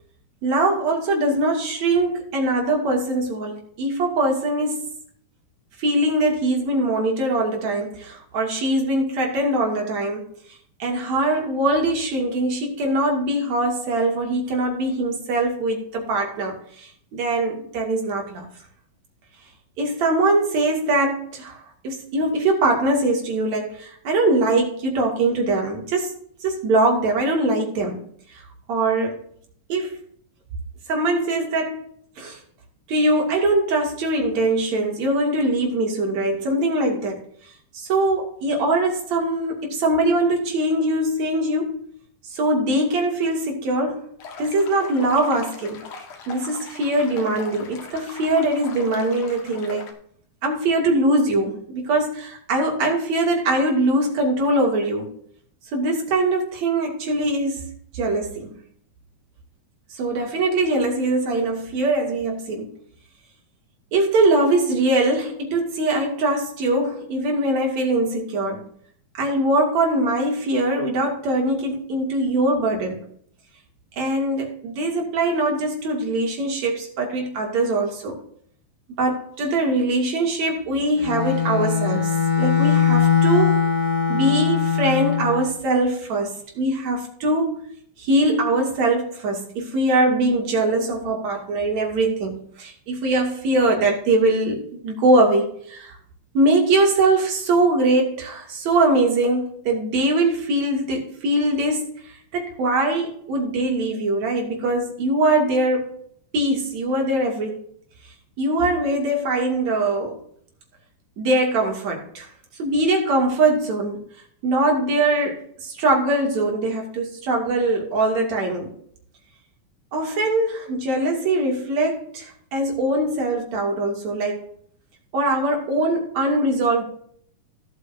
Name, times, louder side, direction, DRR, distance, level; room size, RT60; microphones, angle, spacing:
voice 1, 0.4-4.8 5.8-10.3 10.8-18.4 19.8-21.6 21.8-28.0 28.3-28.4 28.7-29.2 29.7-30.0 30.9-31.9 32.2-32.4 32.9-37.2 37.7-41.8 42.3-44.1 44.4-45.8 46.3-49.9 50.4-55.1 55.7-57.6 57.9-58.5 60.0-62.7 63.9-68.6 69.2-73.0 74.0-78.2 79.0-82.1 82.4-83.6 84.1-87.6 88.0-96.0 96.4-101.9 102.3-105.9 106.3-107.6 108.4-110.2 111.2-112.3 112.6-114.0 114.4-118.7 119.9-124.5 125.1-126.8, right 2 dB, 60° right, 1 dB, 3.5 m, -22 dB
sound 1, 44.2-49.9, left 4 dB, 70° left, 3.1 m, -40 dB
Bowed string instrument, 81.0-85.5, left 7 dB, 40° left, 1.6 m, -20 dB
16.0 x 8.4 x 2.7 m, 0.62 s
omnidirectional pair, 3.7 m